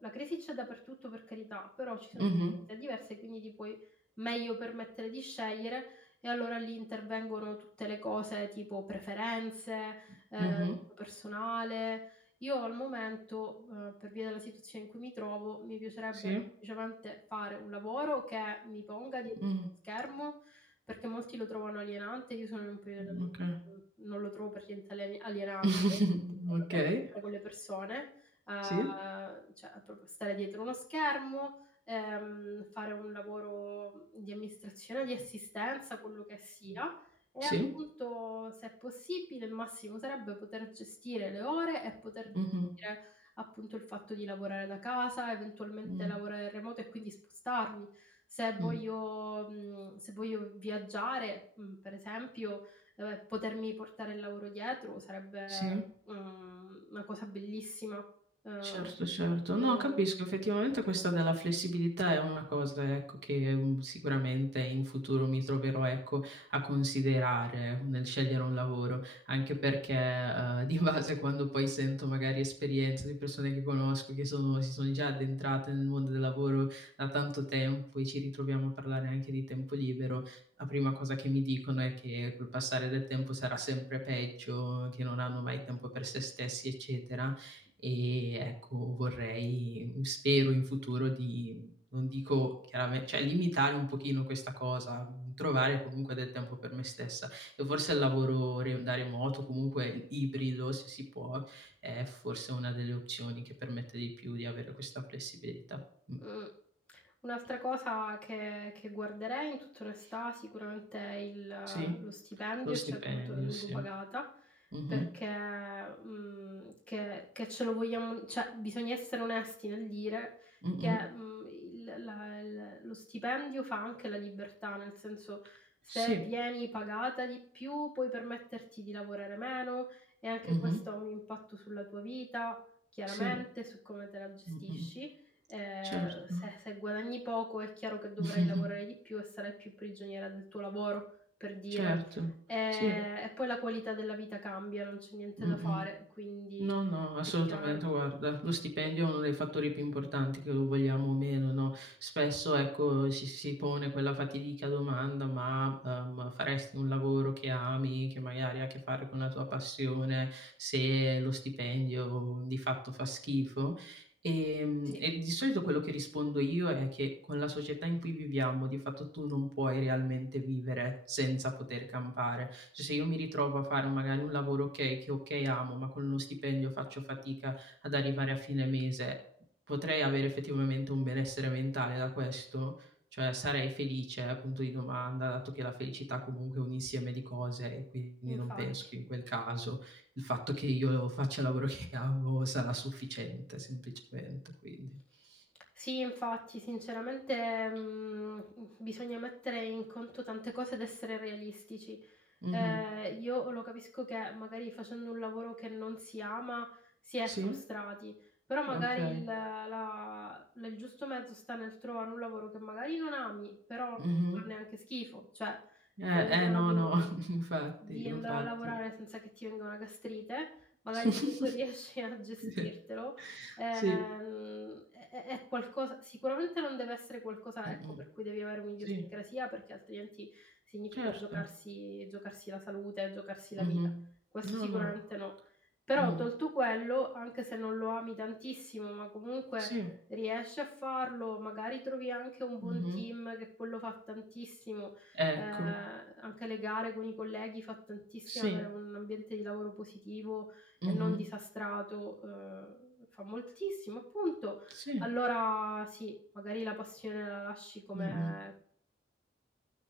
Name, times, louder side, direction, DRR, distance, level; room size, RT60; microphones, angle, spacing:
voice 1, 0.0-2.2 2.7-3.7 4.2-16.3 16.6-19.4 19.9-23.3 23.7-25.7 26.7-26.8 27.2-28.0 28.5-31.5 31.9-36.9 37.3-42.3 42.8-42.9 43.4-47.1 47.4-55.8 56.1-58.0 58.4-58.9 59.6-60.0 106.2-106.5 106.9-114.6 114.9-132.6 132.9-135.1 135.5-141.0 141.4-142.0 142.5-146.7 147.5-147.7 164.9-165.0 188.2-188.9 195.7-202.2 202.5-206.8 207.1-208.1 208.5-214.0 214.4-215.6 216.1-217.1 217.8-220.5 220.8-223.1 223.6-227.8 228.2-233.8 234.3-235.3 235.9-239.8 240.1-251.3 251.5-258.5, left 1 dB, 5° left, -4 dB, 1.8 m, -40 dB
voice 2, 2.2-2.6 10.4-10.8 16.1-16.5 19.4-19.7 23.0-23.7 25.6-27.0 28.6-28.9 36.6-36.8 37.4-37.7 42.3-42.8 45.8-46.1 48.6-48.8 55.5-55.9 58.6-80.4 80.7-105.8 106.1-106.2 111.7-112.0 112.6-113.8 114.7-115.1 120.6-121.0 125.9-126.2 130.5-130.8 133.1-133.4 134.5-134.9 135.8-136.5 138.2-138.7 141.7-142.3 142.8-143.0 145.4-145.8 146.6-179.2 179.7-193.8 194.1-194.9 195.3-195.4 202.4-202.8 207.3-207.5 208.7-209.2 214.0-214.4 216.0-218.7 220.9-221.5 222.4-222.7 223.2-224.0 227.6-228.0 228.9-229.0 231.0-231.4 233.6-234.0 234.4-234.9 236.0-236.2 239.6-239.9 242.6-243.0 245.2-245.8 248.3-248.6 250.8-251.2 254.9-255.0 257.9-258.3, equal, 65° right, 3 dB, 1.6 m, -34 dB
14.5 x 6.4 x 3.2 m, 0.62 s
head